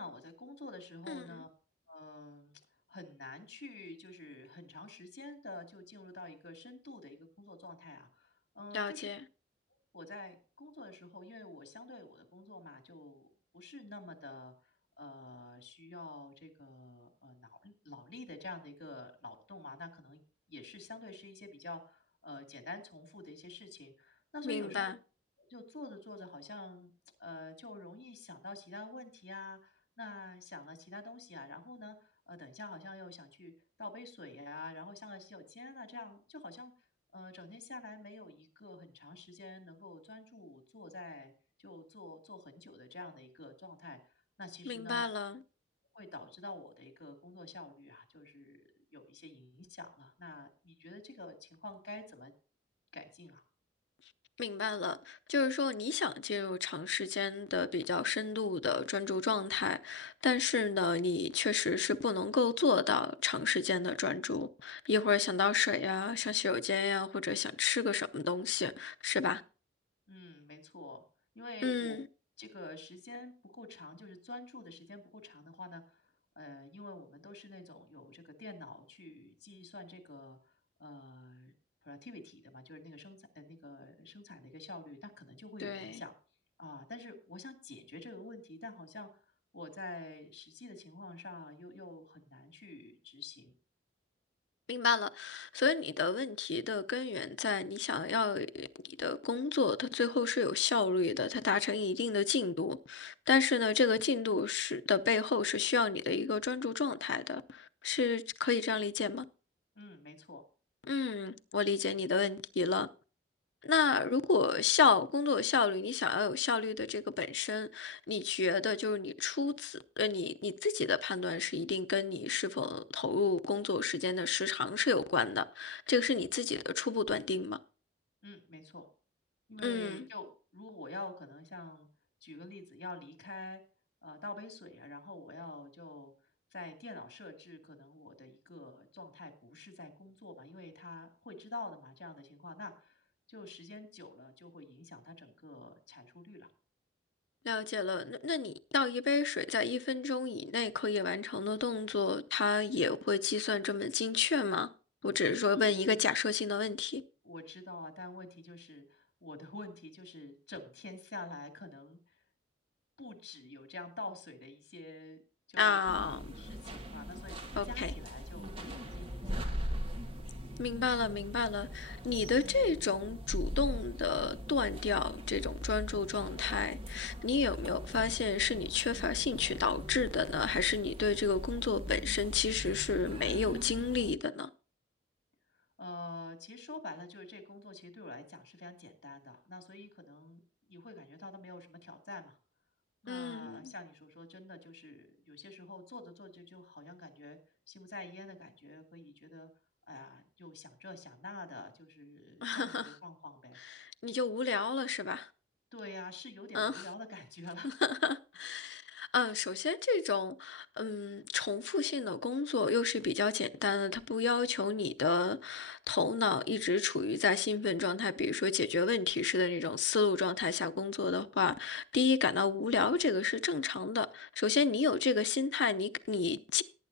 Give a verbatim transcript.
那我在工作的时候呢，嗯。呃，很难去就是很长时间地就进入到一个深度的一个工作状态啊。呃，就是了解。我在工作的时候，因为我相对我的工作嘛，就不是那么的，呃，需要这个，呃，脑脑力的这样的一个劳动啊，那可能也是相对是一些比较，呃，简单重复的一些事情。那所以有时候明白。就做着做着好像，呃，就容易想到其他问题啊，那想了其他东西啊，然后呢，呃，等一下好像又想去倒杯水呀，然后上个洗手间啊，这样就好像，呃，整天下来没有一个很长时间能够专注坐在就坐坐很久的这样的一个状态。那其实明白呢，了。会导致到我的一个工作效率啊，就是有一些影响了。那你觉得这个情况该怎么改进啊？明白了，就是说你想进入长时间的比较深度的专注状态，但是呢，你确实是不能够做到长时间的专注。一会儿想倒水呀，上洗手间呀，或者想吃个什么东西，是吧？嗯，没错。因为我嗯。这个时间不够长，就是专注的时间不够长的话呢，呃，因为我们都是那种有这个电脑去计算这个，呃，productivity 的嘛，就是那个生产呃，那个生产的一个效率，那可能就会有影对。响。啊，但是我想解决这个问题，但好像我在实际的情况上又又很难去执行。明白了，所以你的问题的根源在你想要你的工作，它最后是有效率的，它达成一定的进度。但是呢，这个进度是的背后是需要你的一个专注状态的，是可以这样理解吗？嗯，没错。嗯，我理解你的问题了。那如果效工作效率你想要有效率的这个本身，你觉得就是你出自呃，你你自己的判断是一定跟你是否投入工作时间的时长是有关的，这个是你自己的初步断定吗？嗯，没错。因为嗯。就如果我要可能像举个例子，要离开，呃，倒杯水啊，然后我要就在电脑设置可能我的一个状态不是在工作嘛，因为它会知道的嘛，这样的情况，那就时间久了就会影响它整个产出率了。了解了，那那你倒一杯水在一分钟以内可以完成的动作，它也会计算这么精确吗？我只是说问一个假设性的问题。我知道啊，但问题就是我的问题就是整天下来可能不止有这样倒水的一些就啊。事情嘛，那所以加 OK。起来就会有一些影响。明白了明白了，你的这种主动地断掉这种专注状态，你有没有发现是你缺乏兴趣导致的呢？还是你对这个工作本身其实是没有精力的呢？呃，其实说白了就是这工作其实对我来讲是非常简单的，那所以可能你会感觉到它没有什么挑战嘛。那嗯。像你所说真的就是有些时候做着做着就好像感觉心不在焉的感觉，可以觉得，哎呀，就想这想那的，就是这样的一个状况呗。你就无聊了是吧？对呀，是有点嗯。无聊的感觉了。呃，首先这种，嗯，重复性的工作又是比较简单的，它不要求你的头脑一直处于在兴奋状态，比如说解决问题式的那种思路状态下工作的话，第一感到无聊，这个是正常的。首先你有这个心态，你你既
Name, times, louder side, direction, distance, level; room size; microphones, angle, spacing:
voice 1, 0.0-1.5 1.9-2.6 2.9-9.1 9.9-13.3 13.5-14.5 15.0-20.2 20.5-24.9 25.4-26.9 27.2-32.0 32.3-33.5 33.8-36.7 37.1-41.3 41.6-44.0 44.4-45.1 45.9-48.6 48.9-52.3 52.9-53.4 70.1-71.0 71.3-72.0 72.4-76.0 76.4-80.5 80.8-81.5 81.8-86.1 86.6-89.1 89.5-93.5 109.8-110.4 128.2-128.9 129.5-131.9 132.2-133.6 134.0-136.1 136.5-143.0 143.3-146.5 155.5-156.1 157.2-162.2 163.0-165.2 165.5-169.6 185.8-190.4 190.7-192.4 193.0-197.4 197.7-199.5 199.9-203.6 205.7-207.7, left 2 dB, 65° left, 2.3 m, -48 dB
voice 2, 8.7-9.2 24.4-24.9 44.7-45.4 54.4-69.4 71.6-72.0 85.6-86.0 94.7-98.7 99.0-109.2 110.9-112.9 113.6-127.6 129.6-130.0 147.4-154.7 155.0-157.0 165.6-166.2 167.6-167.9 170.6-184.5 193.1-193.7 202.4-202.9 203.8-205.3 206.5-206.7 207.6-226.6, left 5 dB, 90° left, 0.6 m, -31 dB
sound 1, 165.8-184.1, equal, 30° right, 1.4 m, -41 dB
18.0 x 9.1 x 2.7 m
head